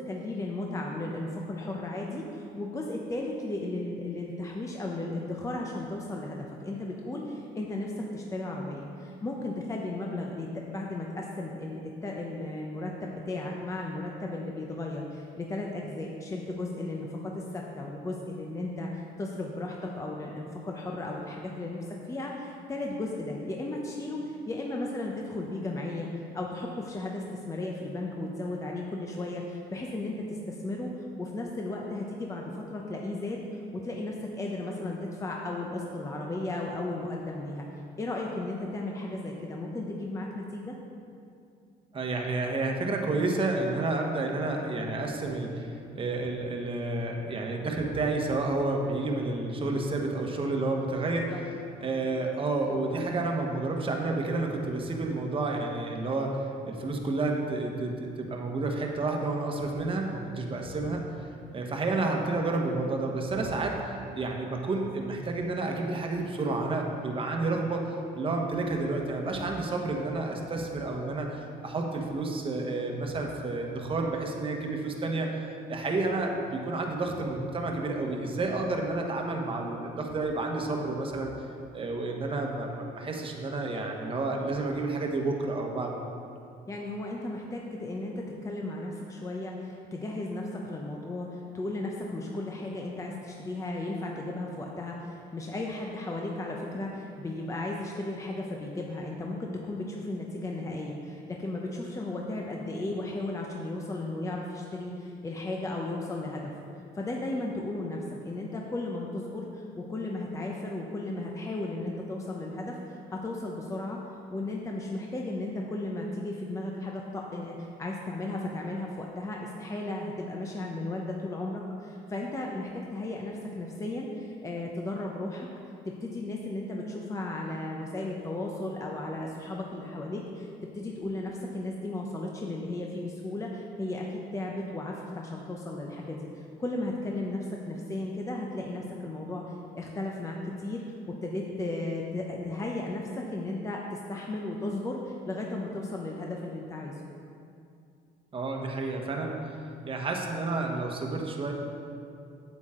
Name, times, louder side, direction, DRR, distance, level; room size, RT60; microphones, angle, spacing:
voice 1, 0.1-21.8 22.1-30.9 31.2-37.6 38.0-40.8 51.3-51.4 86.7-106.5 106.9-114.0 114.3-125.5 125.8-130.5 130.7-136.3 136.6-146.9, left 2 dB, 20° left, -1 dB, 0.8 m, -35 dB
voice 2, 41.9-51.4 51.8-61.0 61.5-75.3 75.7-81.3 81.7-86.0 148.3-149.4 149.9-151.5, right 2 dB, 30° right, 1 dB, 1.2 m, -30 dB
8.7 x 8.1 x 3.7 m, 2.5 s
cardioid pair, 110°, 17 cm